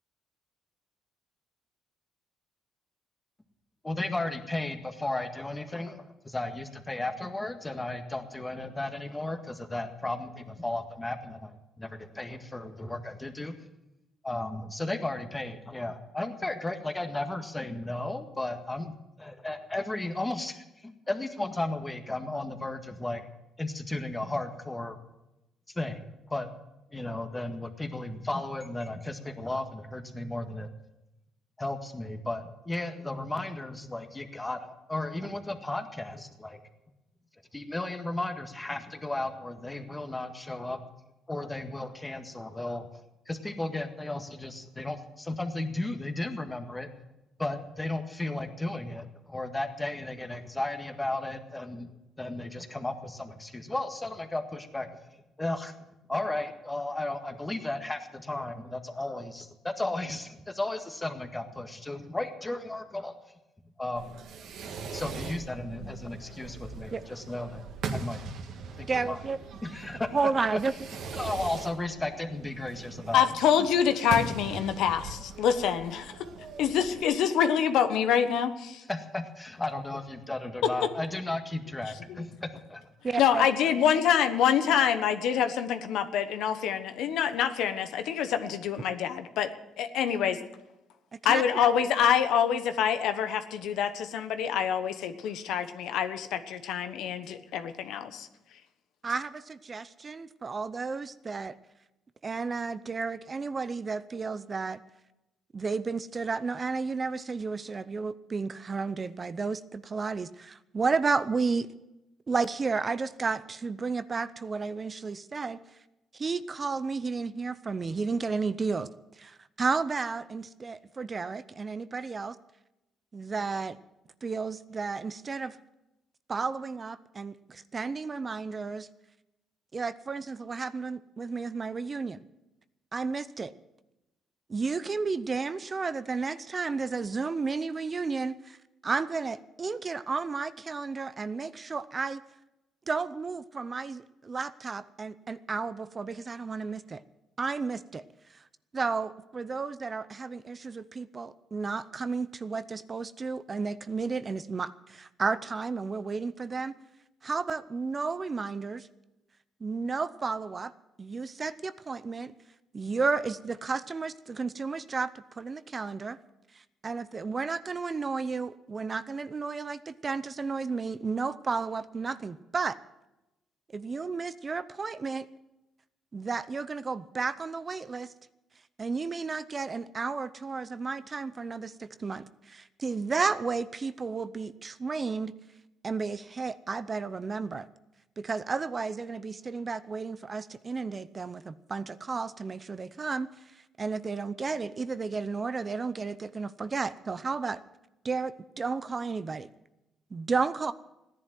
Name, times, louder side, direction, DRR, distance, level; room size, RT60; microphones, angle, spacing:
voice 1, 3.9-11.5 12.2-13.5 14.2-23.2 23.6-25.0 25.8-26.0 26.3-26.5 26.9-30.7 31.6-36.6 37.5-40.8 41.3-42.9 43.3-46.9 47.4-51.9 52.2-54.9 55.4-55.7 56.1-63.1 63.8-64.2 64.9-67.6 67.9-68.2 68.8-69.2 69.6-70.1 70.5-70.6 71.1-73.3 78.9-82.3, left 2 dB, 15° left, 6 dB, 1.8 m, -34 dB
Fireworks, 64.0-77.0, right 5 dB, 75° right, 1.7 m, -40 dB
voice 2, 68.9-69.4 70.1-70.7 83.1-83.5 91.1-91.4 99.0-101.6 102.2-104.8 105.5-111.7 112.3-115.6 116.1-118.9 119.2-122.4 123.1-123.8 124.2-125.6 126.3-128.9 129.7-132.2 132.9-133.5 134.5-138.6 138.8-142.2 142.9-147.0 147.4-148.0 148.3-148.4 148.7-156.7 157.2-158.9 159.6-160.7 161.0-162.3 162.7-166.2 166.5-172.8 173.7-175.3 176.1-178.1 178.8-185.3 185.8-187.7 188.2-193.3 193.8-197.6 198.0-199.5 200.1-200.7, right 4 dB, 35° right, 14 dB, 0.6 m, -32 dB
voice 3, 73.1-76.1 76.6-78.8 82.1-82.2 83.2-90.4 91.2-98.3, left 8 dB, 80° left, 9 dB, 1.2 m, -26 dB
15.5 x 11.0 x 7.6 m, 0.94 s
cardioid pair, 95°, 0 cm